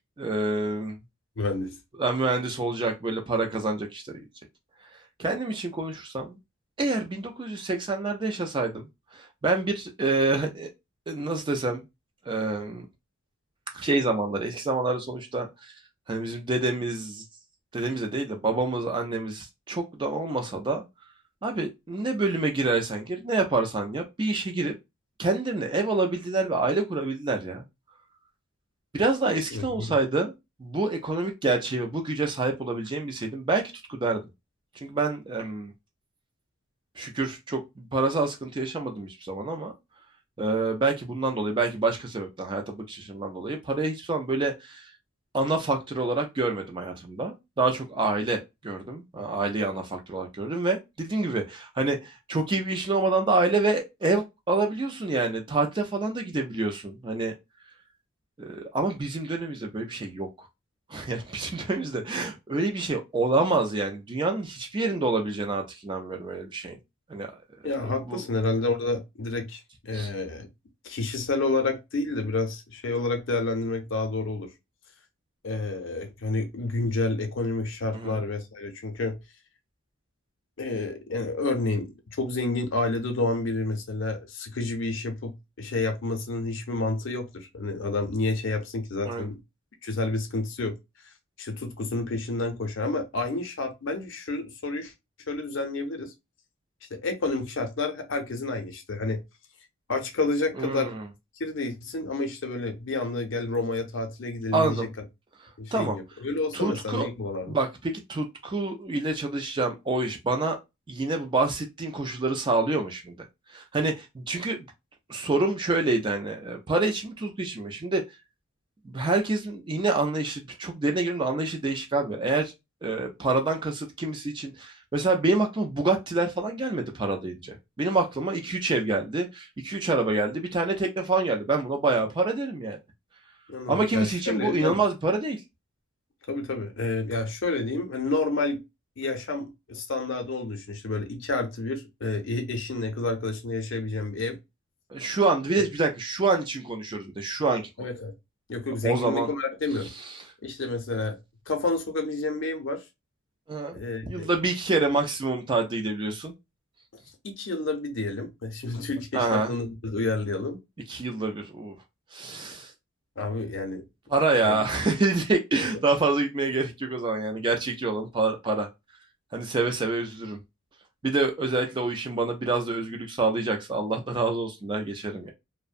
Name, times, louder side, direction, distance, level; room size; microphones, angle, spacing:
voice 1, 0.2-1.0 2.0-4.2 5.2-6.4 6.8-8.9 9.1-10.7 11.1-11.8 12.3-12.9 13.7-15.7 16.1-17.2 17.7-20.9 21.4-24.7 25.2-27.6 28.9-30.3 30.6-33.6 33.9-34.2 34.8-35.7 37.0-39.7 40.4-44.9 45.3-57.3 58.4-60.3 60.9-66.8 67.1-67.3 67.8-68.2 69.9-70.1 77.9-78.2 89.1-89.3 100.6-101.1 104.5-104.9 105.7-106.0 106.5-107.1 107.5-110.6 110.9-113.1 113.5-114.6 115.1-118.0 118.8-122.5 122.8-132.8 133.7-135.4 144.9-147.9 148.8-149.3 150.0-150.1 153.5-156.3 159.1-159.5 160.9-161.8 162.1-162.7 164.1-168.7 169.3-170.4 171.0-175.3, right 3 dB, 20° right, 0.3 m, -27 dB
voice 2, 1.4-1.8 29.5-29.9 67.6-70.5 70.8-74.5 75.4-79.1 80.6-81.9 82.2-89.4 89.8-90.7 91.4-94.9 95.3-96.1 96.9-99.2 99.9-100.9 101.4-104.9 105.6-107.6 133.5-134.8 136.3-138.6 139.0-144.4 145.6-145.7 147.8-148.1 148.5-149.9 150.4-151.2 151.5-152.8 153.7-154.3 157.2-160.6 163.2-163.8 164.4-164.6, left 3 dB, 60° left, 0.6 m, -29 dB
2.5 x 2.1 x 2.4 m
head